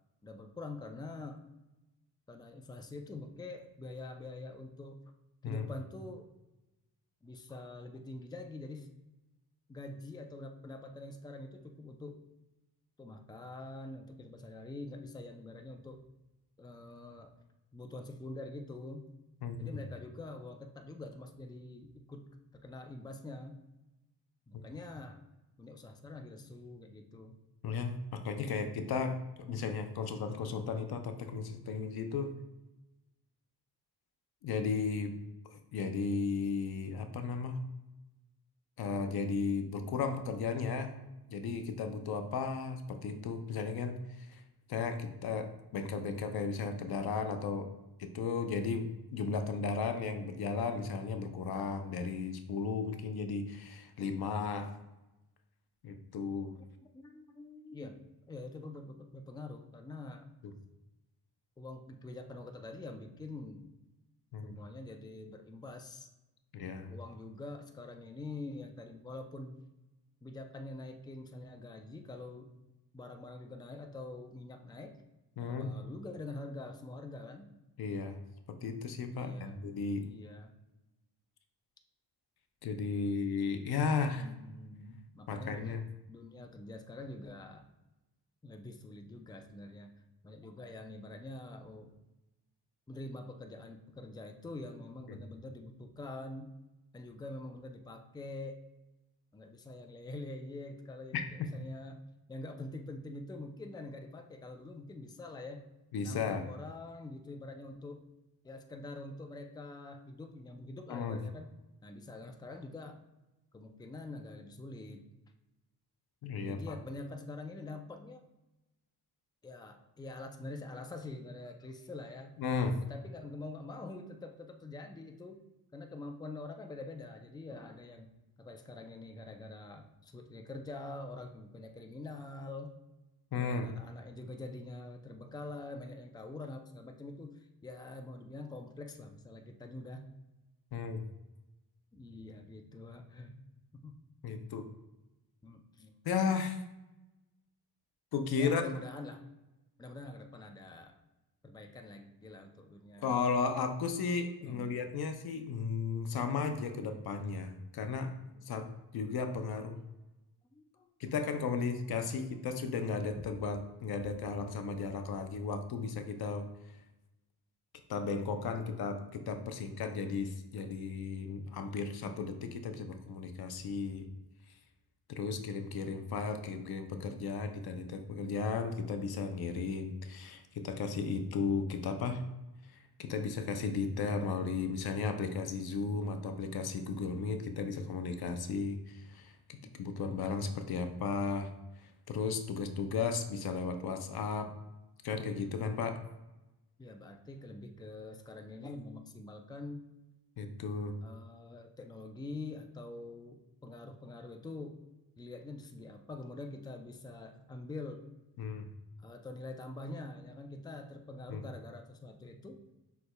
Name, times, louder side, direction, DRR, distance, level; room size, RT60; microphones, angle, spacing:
voice 1, 0.2-1.4 2.3-5.0 5.4-6.3 7.2-8.9 9.7-12.2 13.0-16.0 16.6-17.3 17.7-19.1 19.6-23.6 24.5-25.2 25.6-27.3 56.9-60.3 61.6-63.7 64.4-66.1 66.9-69.6 70.2-72.5 72.9-75.0 75.4-77.5 79.1-79.6 80.0-80.5 84.2-85.8 86.1-87.7 88.4-89.9 90.2-92.0 92.9-96.5 96.9-98.6 99.3-102.0 102.3-105.7 106.0-108.0 108.4-111.5 111.8-113.0 113.5-115.1 116.3-118.2 119.4-122.3 122.9-125.4 125.7-128.1 128.4-132.8 133.3-140.1 141.9-143.4 143.7-143.9 145.4-145.9 148.4-149.2 149.8-151.0 151.4-153.2 154.4-154.8 158.3-158.5 160.5-160.9 162.1-162.2 189.6-189.7 196.8-199.9 201.0-204.8 205.2-208.1 209.0-212.6, left 2 dB, 10° left, 5 dB, 0.4 m, -45 dB
voice 2, 27.6-32.3 34.4-35.2 35.5-37.6 38.8-40.9 41.3-44.4 44.7-47.7 48.0-54.7 55.8-56.5 64.3-64.5 66.5-66.9 75.4-75.7 77.8-78.2 78.6-80.0 82.6-84.3 85.3-85.8 95.1-95.2 101.1-101.5 105.9-106.4 110.9-111.2 116.2-116.8 122.4-122.8 133.3-133.7 140.7-141.0 144.2-144.7 146.0-146.6 148.1-148.6 153.0-158.1 158.4-159.8 161.0-166.4 167.9-174.1 175.1-182.2 183.0-191.5 191.8-194.5 195.0-196.0 200.4-201.0 208.4-208.7 211.3-211.4, left 5 dB, 70° left, 7 dB, 0.6 m, -35 dB
6.2 x 3.3 x 2.2 m, 1.0 s
cardioid pair, 90°, 39 cm